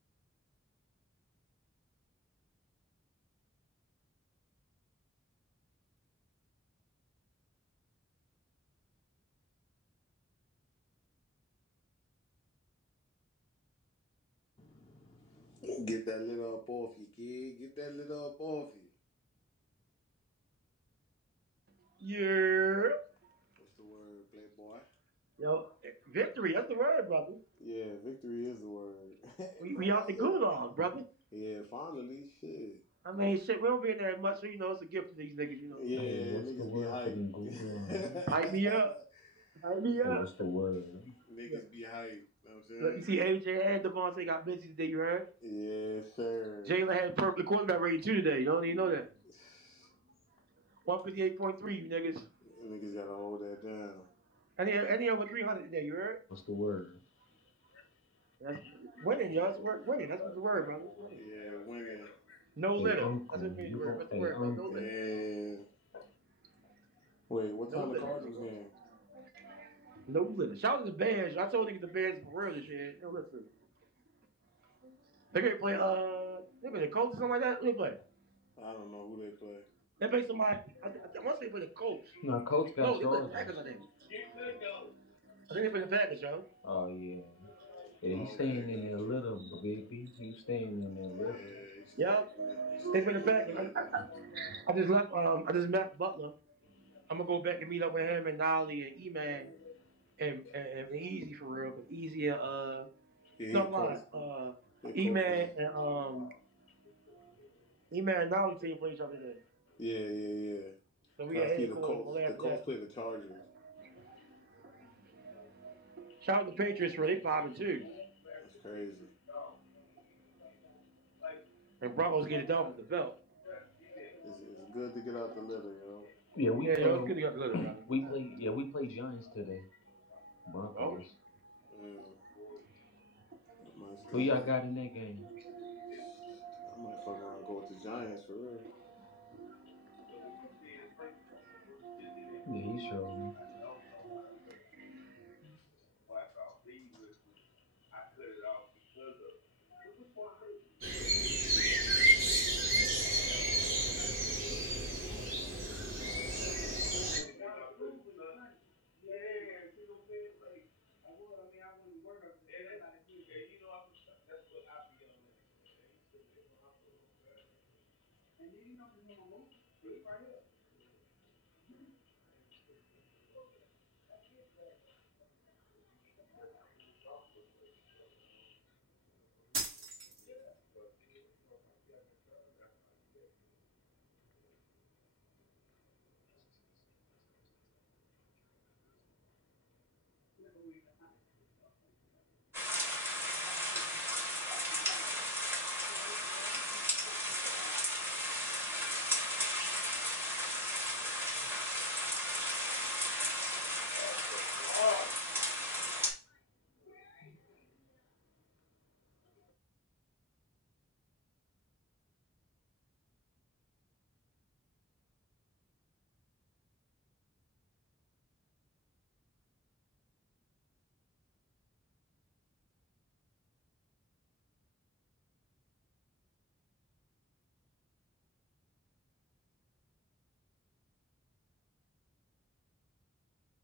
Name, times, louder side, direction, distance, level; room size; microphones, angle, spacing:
voice 1, 14.6-18.9 23.6-24.9 25.6-25.7 27.6-30.3 31.3-32.8 35.7-37.2 37.4-39.0 39.4-40.0 41.3-43.1 45.4-46.8 49.3-49.9 52.6-54.1 54.8-54.9 61.1-62.1 64.7-65.7 66.6-66.7 67.3-68.7 72.4-72.6 78.6-79.6 88.1-89.1 91.3-93.9 103.4-103.9 104.8-105.5 109.8-110.8 111.3-113.4 118.4-119.1 124.2-126.1 131.7-132.2 133.6-134.3 135.9-138.6 142.2-142.3, left 1 dB, 25° left, 0.5 m, -42 dB
voice 2, 22.0-23.0 25.4-27.4 29.6-31.0 33.0-35.8 38.3-38.9 39.6-40.2 41.5-41.6 42.8-45.3 46.7-49.1 50.9-52.2 54.6-56.2 58.4-61.2 62.6-63.1 63.4-64.8 67.7-68.0 69.1-73.5 74.8-75.0 75.3-78.0 80.0-82.0 82.8-83.9 84.3-84.5 85.5-86.7 87.5-87.8 91.1-91.2 91.9-96.3 97.1-99.5 100.2-102.9 103.5-104.5 104.9-106.3 107.1-107.3 107.9-109.4 111.2-112.6 113.6-117.8 121.8-123.1 124.7-124.8 126.6-127.7 130.2-131.0 131.4-132.6 133.5-134.1 135.2-137.7 138.1-138.2 138.8-140.9 141.3-145.4, right 3 dB, 50° right, 0.6 m, -34 dB
voice 3, 35.9-38.2 40.0-41.1 56.3-57.0 57.7-57.8 58.5-58.7 59.0-59.1 59.6-59.7 60.0-62.4 62.8-64.9 65.9-66.1 80.8-81.1 81.8-82.0 82.2-83.8 84.1-84.9 86.6-92.0 93.9-94.6 96.9-97.0 99.1-99.8 100.4-100.5 101.0-101.3 105.2-105.4 105.8-106.4 107.1-107.5 109.1-109.3 109.7-109.8 114.1-114.3 114.8-114.9 115.3-115.7 116.7-116.8 117.2-117.3 117.8-119.6 120.4-120.8 121.2-121.4 122.3-122.6 123.4-124.7 126.0-127.1 127.5-129.6 130.1-131.1 132.3-132.9 134.0-135.3 135.6-136.0 137.9-138.0 138.7-139.2 140.1-141.2 141.7-144.6 145.4-145.6 146.1-147.2 147.9-149.4 149.7-150.6 150.9-152.0 152.4-154.7 155.2-158.6 159.0-160.6 161.0-165.2 165.7-165.8 166.1-166.9 167.3-167.4 168.4-170.4 171.7-171.9 173.3-173.5 174.1-174.7 176.3-178.6 180.3-181.6 181.9-182.0 182.3-182.7 190.4-191.1 193.7-193.8 194.9-195.5 195.8-198.0 198.5-198.6 199.0-199.2 199.6-199.7 201.6-201.9 202.2-202.8 203.1-203.3 203.9-205.2 206.8-207.6, left 3 dB, 75° left, 0.8 m, -41 dB
sound 1, 150.8-157.2, right 1 dB, 90° right, 2.0 m, -32 dB
sound 2, 179.5-180.6, right 2 dB, 70° right, 2.0 m, -39 dB
sound 3, 192.5-206.1, equal, 10° right, 0.9 m, -35 dB
4.7 x 2.7 x 3.5 m
head